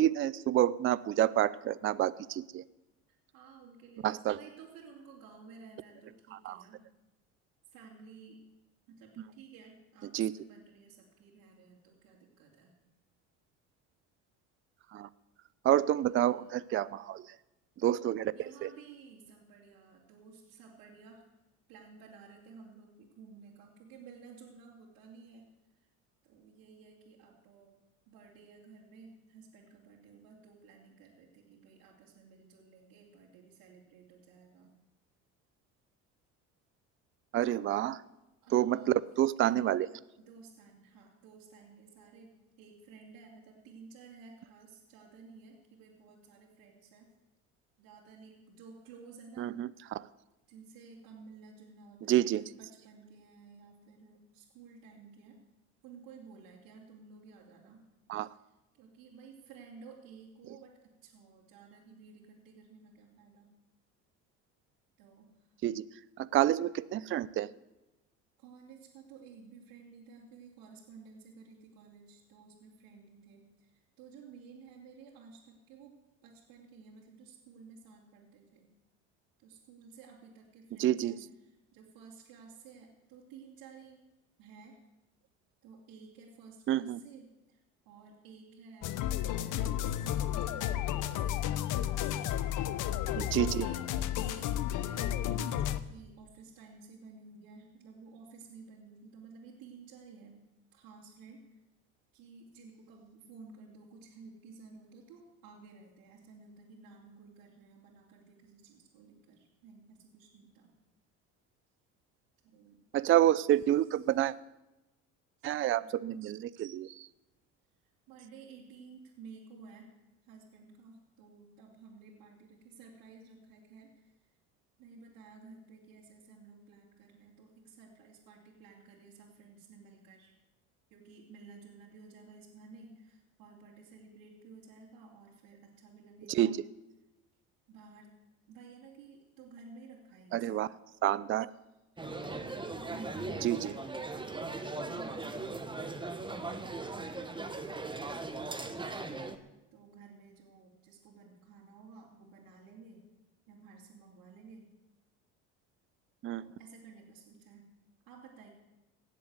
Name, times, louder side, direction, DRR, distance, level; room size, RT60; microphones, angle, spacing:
voice 1, 0.0-2.6 4.0-4.4 6.3-6.6 10.1-10.3 14.9-15.1 15.6-17.3 17.8-18.3 18.6-18.7 37.3-38.0 38.5-39.9 49.4-50.0 52.1-52.4 58.1-58.3 65.6-65.8 66.2-67.5 80.8-81.2 86.7-87.0 93.2-93.7 112.9-114.3 115.4-117.1 136.3-136.6 140.3-140.7 141.0-141.5 143.4-143.7 156.2-156.4, right 12 dB, 35° right, 18 dB, 0.5 m, -28 dB
voice 2, 3.1-6.9 7.7-8.4 8.9-12.8 16.0-16.6 18.3-21.2 21.7-25.5 25.8-25.9 26.2-27.7 28.1-34.8 38.4-39.0 39.4-39.8 40.2-47.1 47.8-49.5 50.5-55.4 55.8-57.8 58.2-63.5 65.0-65.5 68.4-76.0 76.2-78.7 79.4-84.0 84.4-84.8 85.6-87.6 87.8-89.0 89.3-91.5 92.1-92.8 93.4-93.8 94.2-100.4 100.7-101.6 102.1-110.7 112.4-112.8 113.6-114.0 115.5-116.0 117.8-119.9 120.2-124.1 124.8-130.3 130.9-136.5 137.7-138.1 138.5-140.7 141.9-146.0 146.4-149.0 149.7-153.0 153.5-154.7 156.4-157.7 158.1-158.5, right 5 dB, 70° right, -5 dB, 3.1 m, -54 dB
sound 1, 88.8-95.8, left 11 dB, 55° left, 0.9 m, -32 dB
sound 2, 142.0-149.4, right 3 dB, 15° right, 1.3 m, -39 dB
17.0 x 7.6 x 7.9 m, 0.99 s
supercardioid pair, 80°, 36 cm